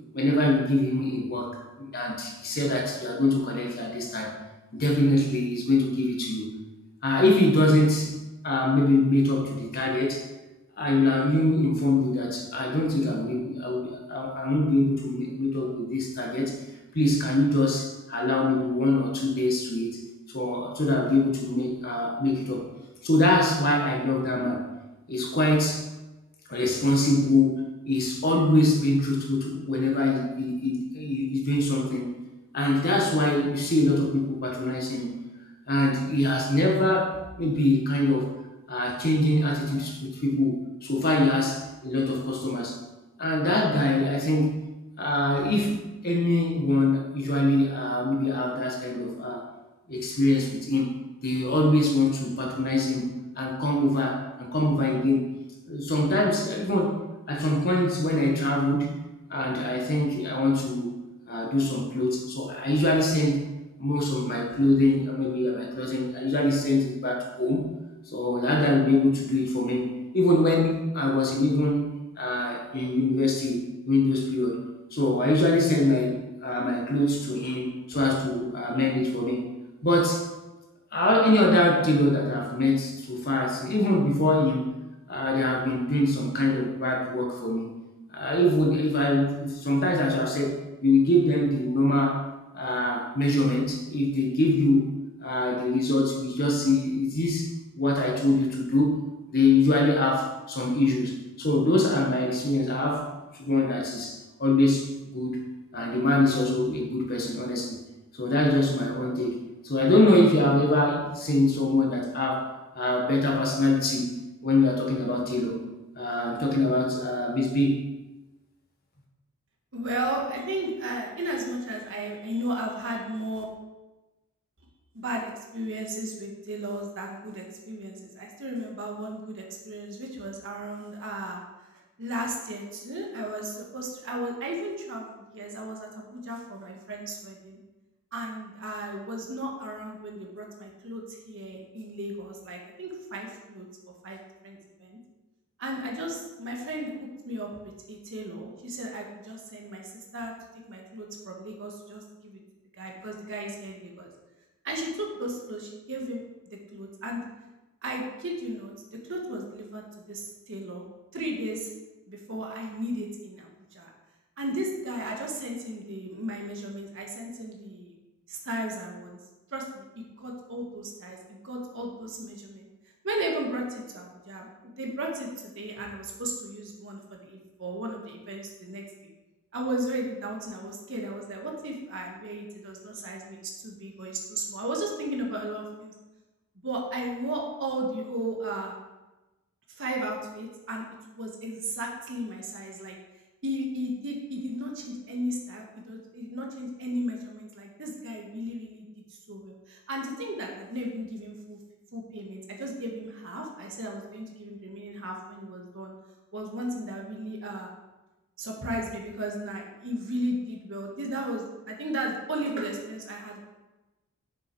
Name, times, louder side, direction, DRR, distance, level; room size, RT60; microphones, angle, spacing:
voice 1, 0.1-4.3 4.7-6.5 7.0-8.2 8.4-10.2 10.8-16.6 16.9-20.0 20.3-22.7 23.0-24.6 25.1-25.9 26.5-32.2 32.5-35.2 35.7-38.3 38.7-42.8 43.2-44.7 45.0-45.8 46.0-49.4 49.9-50.9 51.2-55.3 55.7-57.0 57.3-59.0 59.3-61.0 61.3-63.4 63.8-67.6 68.1-71.8 72.2-74.6 74.9-79.5 79.8-80.2 80.9-84.7 85.1-87.8 88.1-92.2 92.5-94.9 95.2-97.5 97.8-99.0 99.3-104.9 105.1-105.4 105.7-107.8 108.2-109.4 109.6-115.6 116.0-117.8, left 1 dB, 45° left, 1 dB, 1.5 m, -24 dB
voice 2, 119.7-123.4 124.9-131.4 132.0-137.6 138.1-143.7 144.0-145.0 145.6-150.3 150.7-152.4 152.8-154.1 154.6-157.2 157.8-158.7 159.1-160.8 161.1-161.7 162.1-163.9 164.4-167.9 168.3-169.2 169.5-172.7 173.0-179.1 179.5-185.9 186.6-188.8 189.8-190.8 191.1-193.0 193.4-198.9 199.3-201.6 201.9-205.9 206.3-207.7 208.4-213.5, right 1 dB, 60° right, 0 dB, 1.5 m, -35 dB
6.9 x 6.9 x 4.6 m, 1.1 s
head